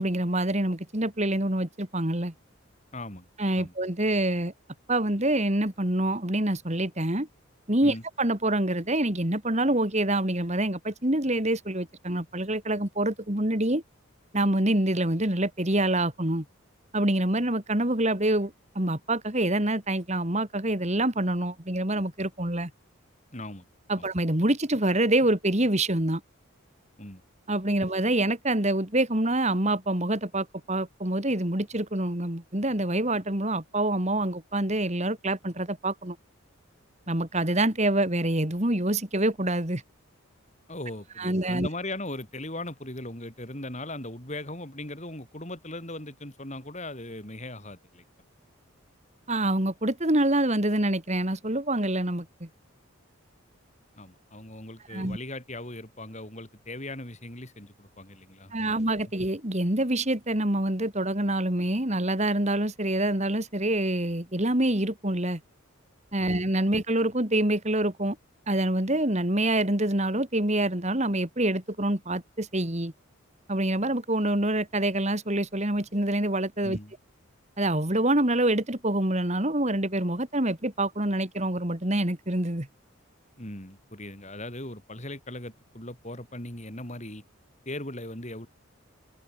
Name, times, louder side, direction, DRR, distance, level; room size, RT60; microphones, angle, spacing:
voice 1, 0.0-2.3 3.4-4.5 4.9-7.3 7.7-13.8 14.3-16.4 16.9-22.7 23.9-26.2 27.5-36.2 37.1-39.8 41.2-41.7 49.3-52.5 54.9-55.2 58.5-65.4 66.1-68.2 68.5-72.9 73.5-76.8 77.6-82.7, right 1 dB, 30° right, 2.9 m, -26 dB
voice 2, 2.9-3.3 3.6-3.7 7.8-8.0 23.3-23.7 24.0-24.1 27.0-27.2 27.7-27.8 40.7-48.0 54.0-59.1 66.2-66.3 76.6-76.9 83.4-87.2 87.6-88.5, left 1 dB, 35° left, 6.6 m, -39 dB
open air
head